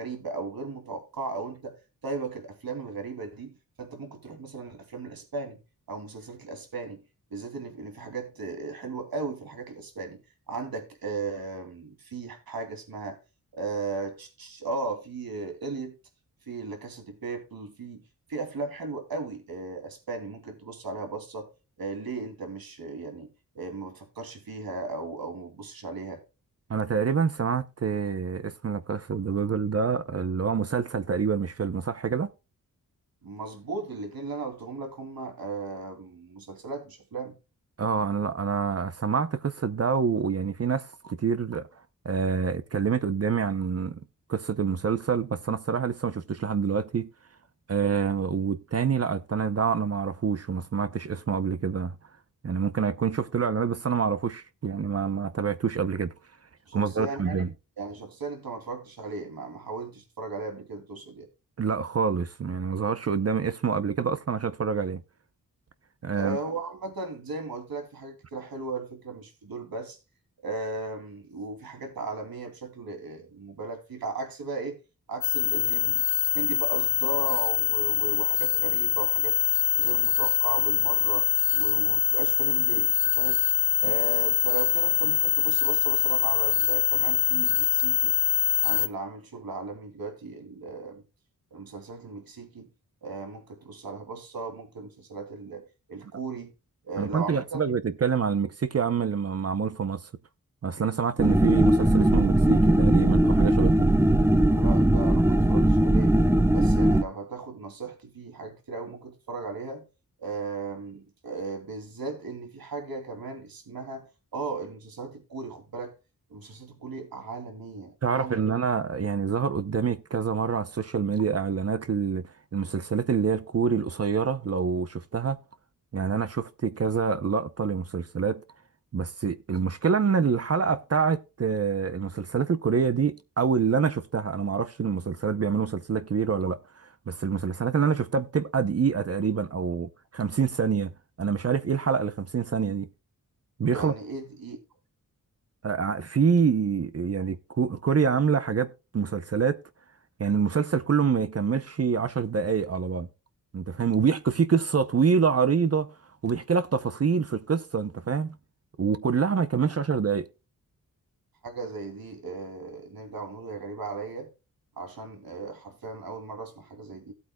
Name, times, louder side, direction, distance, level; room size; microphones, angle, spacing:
voice 1, 0.0-1.7 2.0-5.6 5.9-7.0 7.3-10.2 10.5-13.2 13.5-16.0 16.5-18.0 18.3-21.5 21.8-26.2 33.2-37.4 56.7-57.4 57.8-61.3 66.1-70.0 70.4-74.8 75.1-76.0 76.3-79.4 79.7-83.4 83.8-88.2 88.6-91.0 91.5-92.7 93.0-96.5 96.8-97.6 104.4-106.1 106.5-109.9 110.2-115.9 116.3-118.5 143.7-144.6 161.4-164.3 164.8-167.1, right 3 dB, 85° right, 2.8 m, -36 dB
voice 2, 26.7-32.3 37.8-41.7 42.0-44.0 44.3-47.1 47.7-51.9 52.4-56.1 56.7-57.5 61.6-65.0 66.0-66.4 97.0-100.0 100.6-103.9 118.0-125.4 125.9-128.4 128.9-140.9 141.2-142.9 143.6-143.9 145.6-149.6 150.2-153.1 153.5-155.9 156.2-158.3 158.8-160.3, right 6 dB, 45° right, 0.6 m, -26 dB
sound 1, 75.2-88.9, left 10 dB, 90° left, 0.7 m, -24 dB
sound 2, 101.2-107.0, right 1 dB, 5° right, 0.6 m, -20 dB
17.5 x 8.3 x 2.2 m
wide cardioid pair, 140°, 35 cm